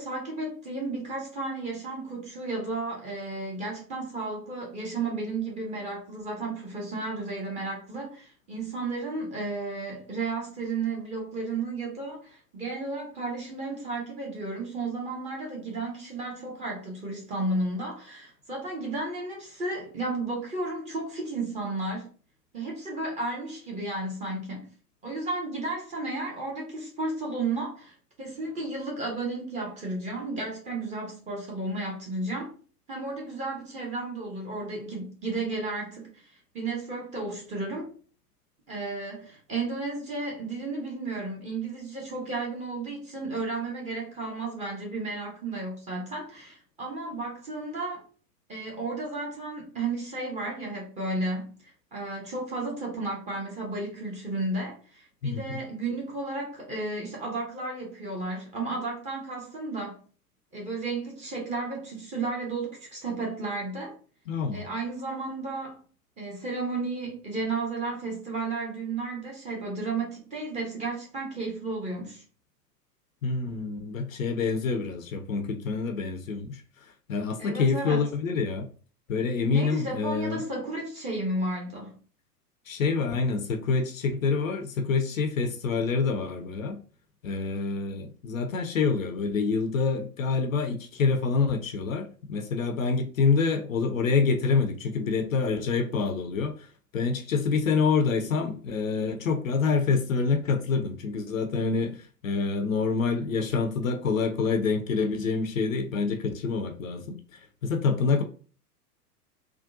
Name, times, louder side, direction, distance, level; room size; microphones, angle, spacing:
voice 1, 0.0-22.1 22.5-24.7 25.0-32.5 32.9-37.9 38.7-48.0 48.5-51.5 51.9-60.0 60.5-63.9 64.5-65.8 66.2-72.2 77.4-78.1 79.5-82.0, right 3 dB, 15° right, 0.8 m, -33 dB
voice 2, 55.2-55.6 64.3-64.6 73.2-76.6 77.1-78.7 79.1-80.4 82.7-86.8 87.2-96.7 96.9-107.2 107.6-108.2, left 4 dB, 55° left, 0.6 m, -27 dB
3.5 x 2.2 x 2.6 m
figure-of-eight pair, 100°, 49 cm